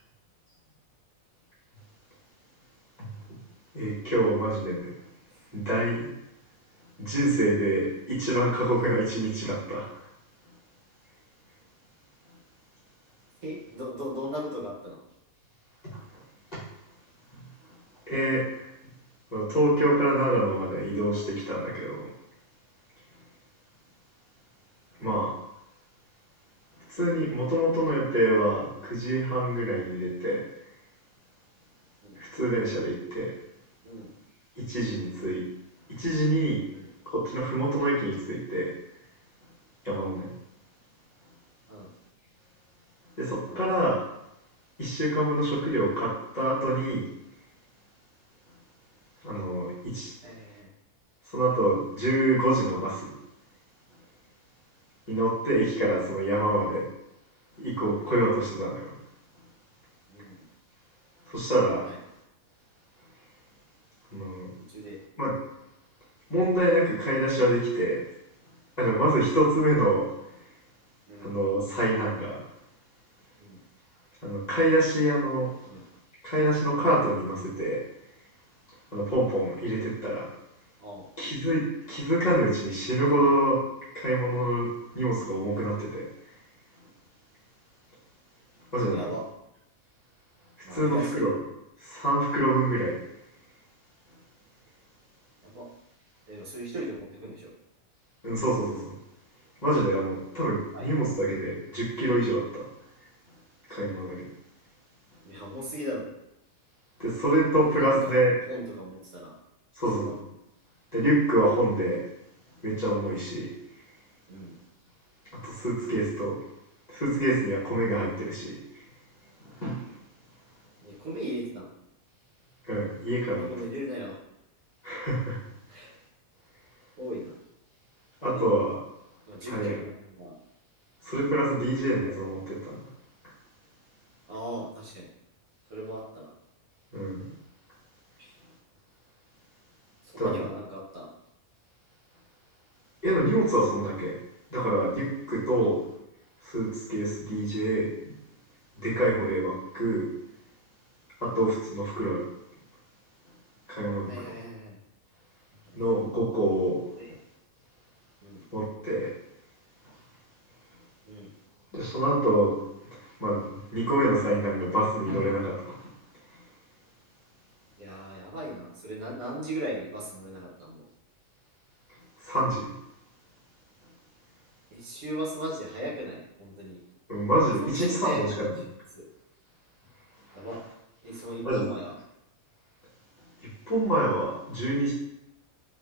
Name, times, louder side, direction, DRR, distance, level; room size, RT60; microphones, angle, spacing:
voice 1, 3.7-4.9 5.5-6.1 7.0-9.9 18.1-18.4 19.3-22.1 25.0-25.3 26.9-30.4 32.2-33.3 34.6-35.4 35.9-36.6 37.1-38.7 39.8-40.2 43.2-44.0 44.8-47.0 49.2-50.1 51.3-53.1 55.1-56.8 57.6-58.9 61.3-61.8 64.1-64.5 65.2-65.3 66.3-68.0 68.8-70.1 71.2-72.4 74.2-75.5 76.2-77.8 78.9-80.3 81.2-83.6 83.9-84.7 84.9-86.0 88.7-89.1 90.7-91.3 91.9-93.0 98.2-98.9 99.6-102.6 103.7-104.2 107.0-108.3 109.8-110.1 110.9-112.0 112.6-113.5 115.4-116.4 116.9-118.6 119.6-119.8 122.7-123.5 124.8-125.4 128.2-128.8 129.5-129.7 131.1-132.7 136.9-137.2 140.2-140.4 143.0-144.1 144.5-145.8 146.5-147.9 148.8-150.1 151.2-152.2 153.7-154.1 155.8-156.8 158.5-159.1 161.7-162.5 163.2-163.4 163.7-165.6 172.2-172.7 177.1-178.5 181.4-181.6 183.7-184.9, right 1 dB, 35° left, -9 dB, 0.9 m, -26 dB
voice 2, 13.4-15.0 25.0-25.2 32.0-32.2 33.8-34.1 36.7-36.9 41.7-41.9 43.4-43.6 50.2-50.7 60.1-60.4 61.8-62.0 64.7-65.0 71.1-71.3 73.4-73.6 75.6-75.8 80.8-81.0 83.1-83.3 88.9-89.2 90.6-91.4 95.4-95.7 96.3-97.5 100.7-100.9 105.2-106.1 107.5-108.1 108.5-109.3 109.8-110.1 114.3-114.5 115.8-116.0 120.8-121.7 123.3-124.2 125.7-125.9 127.0-127.3 128.3-128.5 129.3-130.3 134.3-135.1 135.7-136.3 138.2-138.3 140.0-141.1 145.6-145.7 149.0-149.2 151.2-151.4 154.1-154.8 155.7-155.9 156.9-157.1 158.2-158.4 161.0-161.3 167.8-170.9 174.7-176.8 177.6-178.5 178.9-179.1 180.3-180.6 181.0-181.9, equal, 85° right, -5 dB, 1.3 m, -38 dB
2.6 x 2.4 x 2.3 m, 0.83 s
omnidirectional pair, 1.5 m